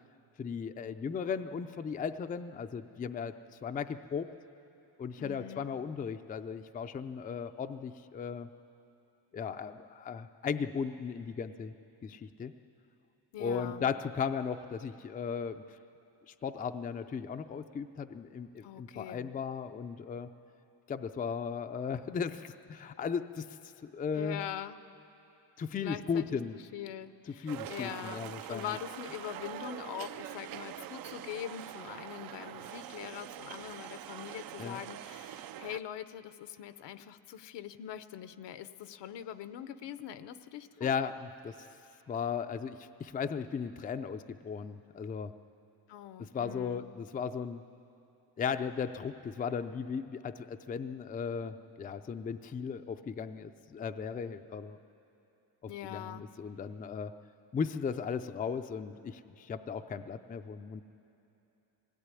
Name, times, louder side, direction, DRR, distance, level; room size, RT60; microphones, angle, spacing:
voice 1, 0.4-3.3 3.6-4.3 5.0-8.5 9.3-11.7 12.0-12.5 13.4-15.8 16.3-20.3 20.9-24.4 25.6-26.6 27.4-28.8 34.6-34.8 40.8-41.7 42.1-45.3 46.2-47.6 48.4-54.8 55.6-57.1 57.5-60.8, left 6 dB, 20° left, 8 dB, 0.4 m, -36 dB
voice 2, 5.2-5.7 13.3-13.9 18.6-19.3 24.1-24.8 25.8-41.0 45.9-46.9 55.7-56.3, left 11 dB, 75° left, 12 dB, 0.9 m, -43 dB
sound 1, 27.5-35.8, right 12 dB, 55° right, 0.5 m, -44 dB
20.0 x 17.0 x 9.8 m, 2.8 s
cardioid pair, 155°, 42 cm